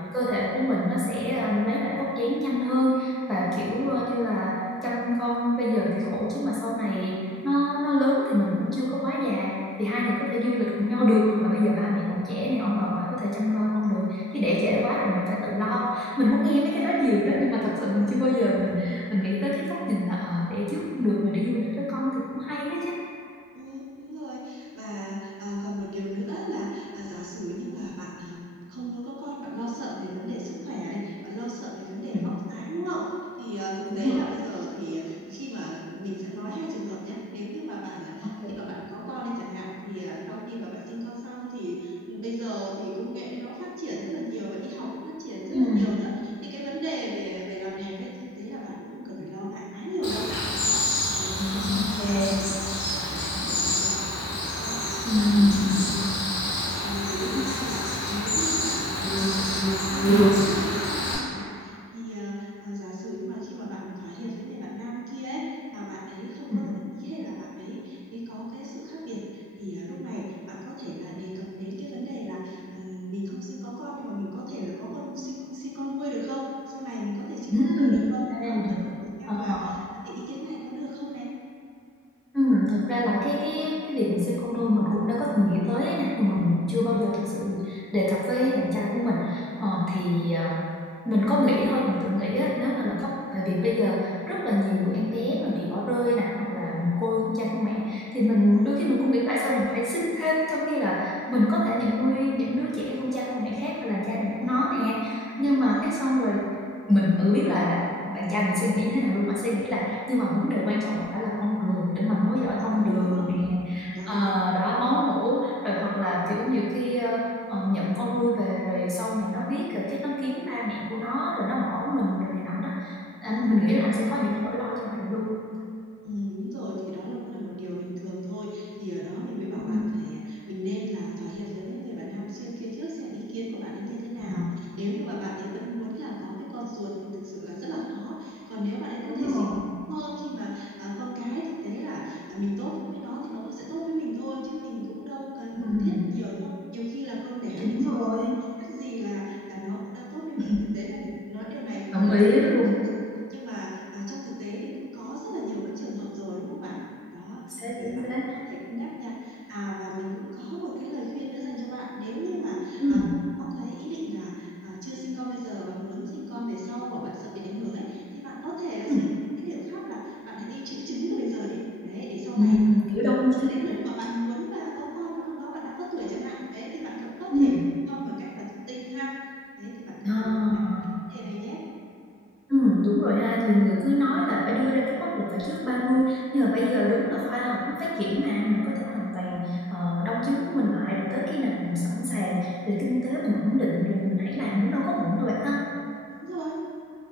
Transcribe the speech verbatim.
cơ thể của mình nó sẽ, ờm, lấy lại vóc dáng nhanh hơn và, kiểu, ơ, như là chăm con bây giờ thì khổ chứ mà sau này nó nó lớn thì mình cũng chưa có quá già, thì hai người có thể đi du lịch cùng nhau được, hoặc là bây giờ ba mẹ còn trẻ nè, ông bà ngoại có thể chăm lo con được, chứ để trễ quá rồi mình phải tự lo. Mình cũng nghe mấy cái đó nhiều đó, nhưng mà thật sự mình chưa bao giờ mình mình nghĩ tới cái góc nhìn là, ờ, đẻ trước cũng được mà đi du lịch với con thì cũng hay đó chứ. Ừm, đúng rồi. Và, à, còn một điều nữa là, à, giả sử như mà bạn, à, không muốn có con, bạn lo sợ về vấn đề sức khỏe này, bạn lo sợ về vấn đề Ừm. vóc dáng, đúng không? Thì, ờ, thực Đúng tế rồi. là bây giờ thì, ờ, khi mà mình sẽ nói hai trường hợp nhá. Nếu như mà bạn, à, Ô kê. khi mà bạn có con đi chẳng hạn, thì, à, sau khi mà bạn sinh con xong thì, ừm, bây giờ thì công nghệ nó phát triển rất là nhiều và y học cũng phát triển rất là Ừm. nhiều nữa. Thì cái vấn đề về về làm đẹp ấy, thì thực tế là bạn cũng không cần phải lo ngại quá nhiều đâu. Ờ, Ừm, chỉ ô cần là kê. bạn, à, bạn hãy nghỉ ngơi này, bạn cho bản thân bạn nghỉ ngơi một chút. Ờ, ví dụ như là nếu như mà bạn, à, có con sắp đến chẳng hạn, thì, ờ, ờ, giả sử như mà khi mà bạn thỏa hiệp với người bạn nam kia ấy, mà bạn ấy không có Ừm. đồng ý hay là bạn ấy ấy có cái sự khác biệt, thì, à, lúc này bạn có thể là đề cập đến cái vấn đề là, ừm, "Mình không sinh có con nhưng mà mình có thể là có con sinh con sinh con nuôi được không? Sau này mình có thể sinh con nuôi Ừm, được không?" ê, Đó, bạn được. có thể xem Ờ. là, à, cái ý kiến này có được không nè? Ừm, thật ra là cái cái cái việc mà sinh con nuôi mình cũng đã có từng nghĩ tới á nha, nhưng mà mình chưa bao giờ thực sự đề cập với bạn trai của mình. Ờ, thì, ờ, mình có nghĩ thôi, mình tự nghĩ á, nếu mà là góc tại vì bây giờ rất là nhiều em bé mà bị bỏ rơi nè, hoặc là mồ côi không cha không mẹ, thì mình đôi khi mình cũng nghĩ tại sao mình phải sinh thêm, trong khi là mình có thể nhận nuôi những đứa trẻ không cha không mẹ khác và làm cha mẹ của nó nè. Nhưng mà cái xong rồi mình tự biết là bạn trai mình suy nghĩ như thế nào luôn, ảnh sẽ nghĩ là "Nhưng mà vấn đề quan trọng là phải là con ruột để mà nối dõi tông đường nè." Đó, đó. Ờ, đó, máu mủ, rồi hoặc là, kiểu, nhiều khi, ơ, ờ, nhận con nuôi về rồi sau này nó biết rồi cái nó kiếm ba mẹ của nó, rồi nó bỏ mình rồi này nọ đó. Anh mình nghĩ là anh sẽ có những cái nỗi lo trong này luôn. Ừm, đúng rồi, thì đó là cũng là một điều bình thường thôi. Thì ở đó mình mới bảo bạn Ừm. phải, à, mình nên là thỏa hiệp với với người bạn nam xuyên kia trước xem ý kiến của bạn ấy như thế Ừm. nào. Nếu như mà bạn ấy vẫn muốn là có cái con ruột thì thực sự là rất là khó. Còn nếu bạn ấy có Đúng thể sinh rồi. hơn khi mà, ờ, con cái thực tế là, à, mình tốt với nó thì nó cũng sẽ tốt với mình thôi, chứ mình cũng đâu cần thiết Ừm. nhiều đâu. Nhiều khi là con đẻ mình Đúng sinh rồi. chắc gì là là nó cũng đã tốt với mình. Thực tế là mình nói điều này không Đồng phải ý luôn. nhưng mà, à, trong thực tế thì cũng có rất là nhiều các trường hợp rồi, đúng không bạn? Đó, Chính xác, thì chính bạn xác. có thể cân nhắc nha. À, và mình cũng có một cái lời khuyên nữa dành cho bạn. Nếu như mà, à, Ừm. có cái ý định là, à, chưa sinh con bây giờ, bạn muốn sinh con về sau và bạn sợ bị ảnh hưởng ấy, thì bạn có thể là Ừm. suy nghĩ cái điểm khác là bạn hãy đi chữa chứng từ bây giờ đi. Đấy, để sau này Ừm, chữa thì đông trứng đến lúc mà bạn muốn là có con và lúc đó bạn đã có tuổi chẳng hạn, đấy, thì bạn vẫn có thể Ừm. con một cách là thụ tinh ha. Đấy, thì bạn thử cân nhắc cái Ờ. vấn đề này nhé. Ừm, đúng rồi ha. Nhiều người cứ nói là phải đưa ra cái mốc là phải trước ba mươi, nhưng mà bây giờ đúng là khoa học nó phát triển mà, mình có thể hoàn toàn, ờ, đông trứng của mình lại, rồi tới khi nào mình sẵn sàng về kinh tế, mình ổn định rồi mình hãy làm cũng đâu có muộn đâu bạn ha. Đúng rồi.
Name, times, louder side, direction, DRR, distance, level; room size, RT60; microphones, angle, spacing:
voice 1, 0.1-22.9 32.1-32.3 34.0-34.2 38.2-38.5 45.5-45.9 51.4-52.4 55.0-55.9 57.3-57.4 66.5-66.6 77.5-77.9 78.3-78.8 79.3-79.8 82.3-90.6 91.0-106.4 106.9-125.4 129.5-130.0 134.3-134.5 139.1-139.8 145.6-146.0 147.6-148.3 150.5-150.6 151.9-152.7 157.6-158.2 162.8-163.1 168.9-169.0 172.3-173.6 177.3-177.6 180.0-180.9 182.5-195.6, left 1 dB, ahead, -10 dB, 0.5 m, -25 dB
voice 2, 23.5-46.1 46.4-52.6 52.9-54.0 54.3-55.8 56.2-78.9 79.2-79.8 80.0-81.3 98.2-98.7 104.4-104.7 105.4-105.8 112.3-113.3 113.8-114.4 123.3-123.5 126.0-134.5 134.8-139.4 139.9-148.3 148.6-152.9 153.3-156.8 157.1-163.0 163.4-169.1 169.4-172.6 173.5-177.6 177.9-179.1 179.6-180.3 181.1-181.6 196.1-196.6, equal, 70° right, -5 dB, 0.6 m, -35 dB
Cricket, 50.0-61.2, left 1 dB, 55° left, 0.7 m, -27 dB
2.9 x 2.0 x 3.4 m, 2.4 s
head